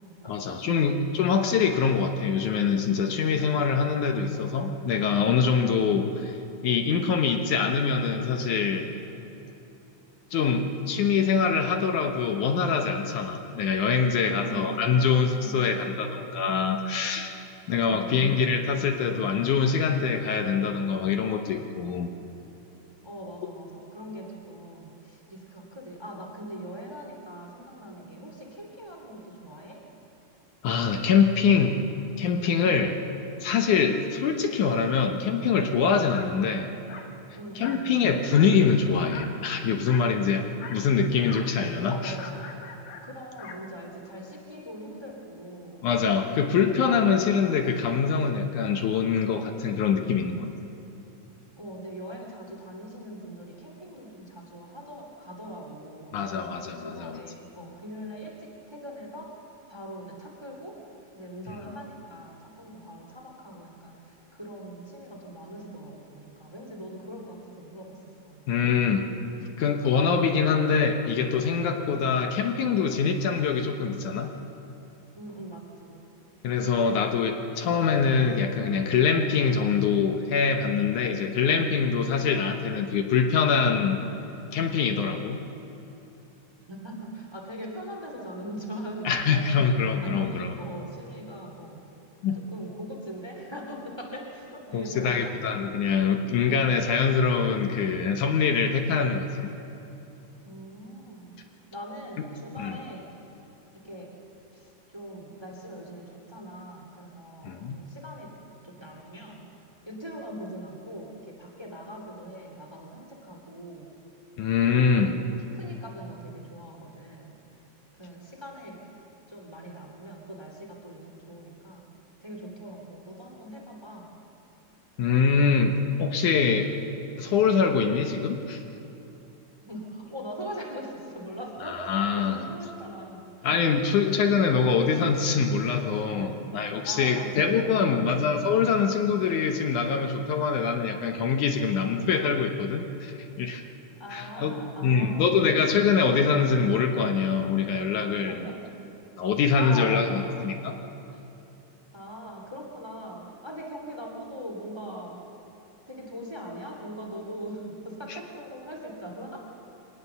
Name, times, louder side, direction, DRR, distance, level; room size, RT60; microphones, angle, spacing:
voice 1, 0.3-6.4 6.6-8.9 10.3-17.3 17.7-22.1 30.6-31.8 32.2-33.0 33.4-36.7 37.6-42.2 45.8-50.5 56.1-57.2 68.5-69.1 69.4-74.3 76.4-84.0 84.5-85.4 89.0-90.5 92.2-92.4 94.7-99.3 102.2-102.3 102.6-102.8 107.4-107.8 114.4-115.2 125.0-126.7 127.2-128.6 131.6-132.4 133.4-143.6 144.1-148.5 149.2-150.8 158.1-158.2, left 6 dB, 70° left, 5 dB, 2.4 m, -24 dB
voice 2, 14.3-14.9 15.4-15.9 17.8-18.2 23.0-29.8 32.6-32.9 37.4-37.9 41.9-42.5 43.0-45.8 46.4-46.5 51.6-56.5 56.8-58.3 58.7-59.3 59.7-60.8 61.1-68.9 75.2-76.0 86.7-89.5 90.0-91.8 92.5-95.3 100.5-101.3 101.7-103.1 103.8-104.1 104.5-104.7 104.9-108.3 108.6-109.4 109.9-113.9 115.5-117.4 118.0-118.8 119.3-121.9 122.2-124.1 129.6-133.5 133.8-134.0 136.2-136.3 136.6-138.1 144.0-145.3 148.3-148.6 149.5-150.4 151.9-155.2 155.9-159.5, equal, 10° right, 0 dB, 2.0 m, -41 dB
Dog, 36.1-36.4 36.9-37.2 37.6-37.9 38.3-38.6 39.1-39.4 39.9-40.2 40.6-40.9 41.3-41.6 42.2-43.7, left 6 dB, 90° left, 3.0 m, -41 dB
23.5 x 18.5 x 6.9 m, 2.9 s
omnidirectional pair, 3.7 m